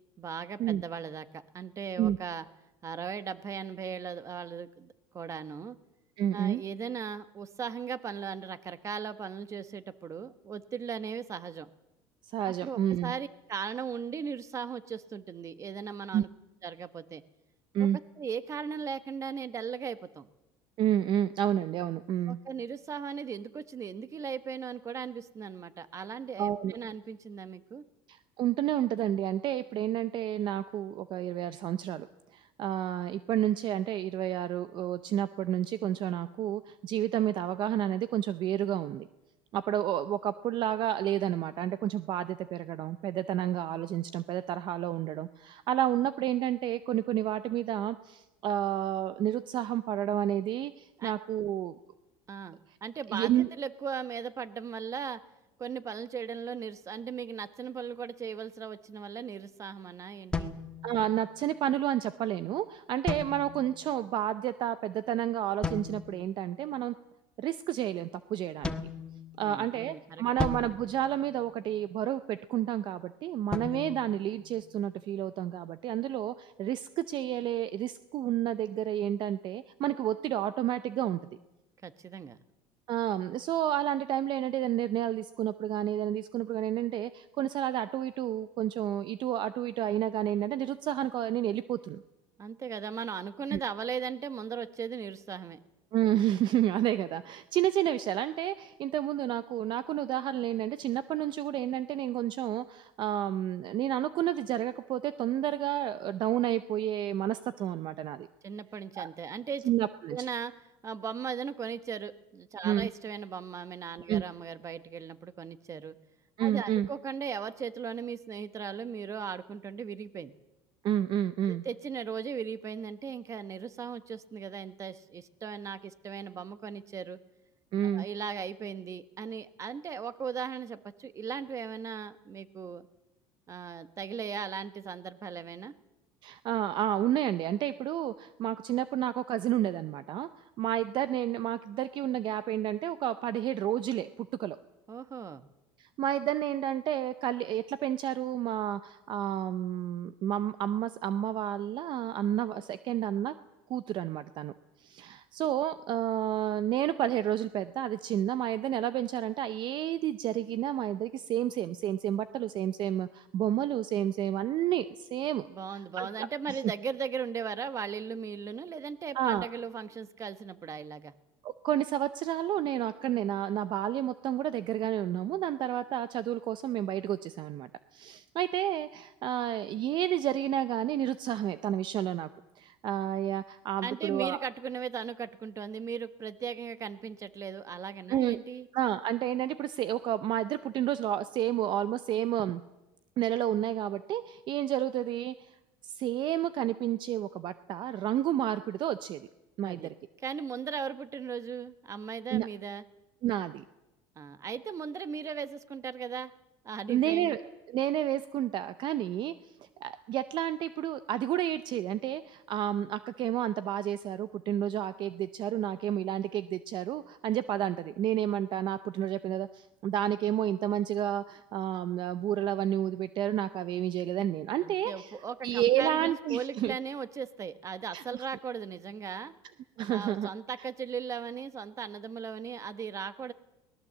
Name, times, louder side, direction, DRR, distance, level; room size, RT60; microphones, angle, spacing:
voice 1, 0.2-2.4 2.8-5.8 6.3-11.7 12.5-16.3 16.6-17.2 18.2-20.3 22.3-27.8 51.0-51.1 52.3-55.2 55.6-60.5 69.4-70.2 81.8-82.4 92.4-95.6 108.4-109.7 110.1-110.5 110.8-115.9 116.4-120.3 121.4-127.2 127.9-132.9 133.5-135.7 144.9-145.5 165.5-171.1 183.8-188.7 199.6-199.9 200.2-202.8 204.2-206.3 206.6-207.3 224.6-229.3 229.9-233.3, right 7 dB, 30° right, 13 dB, 1.1 m, -38 dB
voice 2, 6.2-6.6 12.3-13.1 16.1-16.2 17.7-18.0 20.8-22.4 26.4-26.8 28.1-32.1 32.3-39.1 39.5-51.8 53.1-53.5 60.8-66.9 67.4-68.7 69.4-81.4 82.9-92.0 93.5-93.6 95.9-108.3 109.0-109.1 109.6-110.2 112.6-112.9 114.1-114.2 116.4-116.9 120.8-121.6 127.7-128.1 136.2-144.6 145.8-153.3 153.7-154.5 154.8-165.5 166.0-166.6 169.1-169.5 171.4-182.3 182.6-184.4 188.1-188.4 188.7-192.6 193.2-195.6 195.8-199.3 199.6-199.9 202.3-202.5 203.2-203.6 206.9-207.4 207.7-209.3 209.8-225.1 225.4-226.7 227.9-228.0 229.8-230.3, right 11 dB, 50° right, 13 dB, 0.7 m, -30 dB
sound 1, 60.3-61.4 63.1-63.9 65.6-66.3 68.6-69.7 70.4-71.9 73.5-75.0, left 3 dB, 10° left, 1.3 m, -37 dB
23.0 x 19.0 x 7.5 m, 0.99 s
cardioid pair, 125°, 11 cm